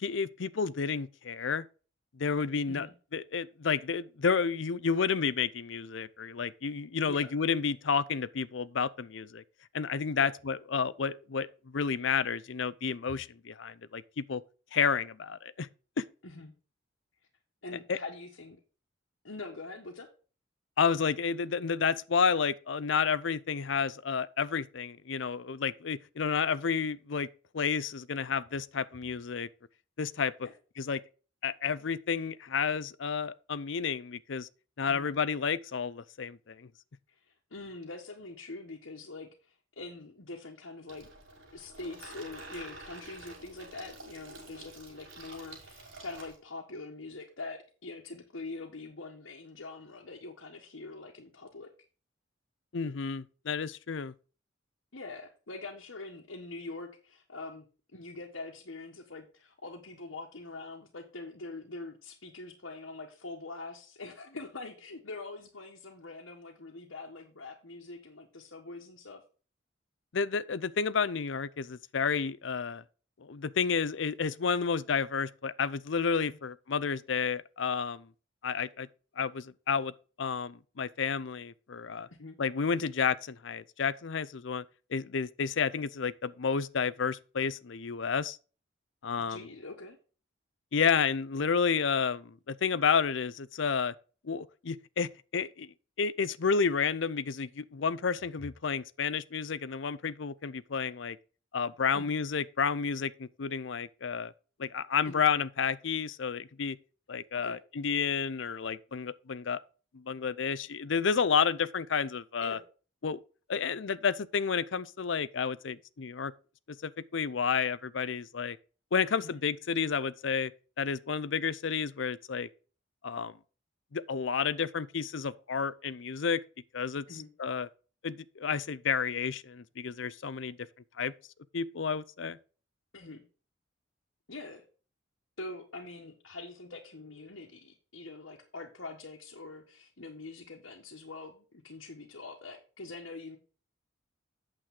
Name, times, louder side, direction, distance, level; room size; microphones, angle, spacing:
voice 1, 0.0-1.6 2.2-2.9 3.1-9.4 9.7-11.5 11.7-14.4 14.7-15.7 16.0-16.1 17.9-18.0 20.8-27.3 27.5-29.5 30.0-30.3 30.8-31.0 31.4-34.5 34.8-36.7 52.7-54.1 70.1-72.8 73.2-78.1 78.4-78.9 79.2-79.9 80.2-82.1 82.4-84.6 84.9-88.4 89.0-89.4 90.7-93.9 94.2-101.2 101.5-104.3 104.6-106.8 107.1-109.6 109.9-112.6 113.0-113.2 113.5-116.3 116.8-118.6 118.9-120.5 120.8-122.5 123.0-123.3 123.9-126.4 126.7-127.0 127.4-127.7 128.0-130.6 131.0-131.1 131.5-132.4, left 6 dB, 65° left, 0.6 m, -31 dB
voice 2, 17.6-18.6 19.2-20.1 30.4-30.5 34.8-35.1 37.1-41.1 41.5-51.7 54.9-57.7 57.9-69.2 76.1-76.4 82.1-82.4 89.1-90.0 101.9-102.2 105.0-105.3 107.3-107.6 112.4-112.6 119.2-119.4 127.1-127.3 132.9-133.2 134.3-134.6 135.4-143.4, left 3 dB, 85° left, 1.5 m, -44 dB
Water tap faucet / Sink (filling or washing), 40.9-46.4, right 2 dB, 80° right, 5.5 m, -48 dB
8.9 x 7.6 x 3.8 m
head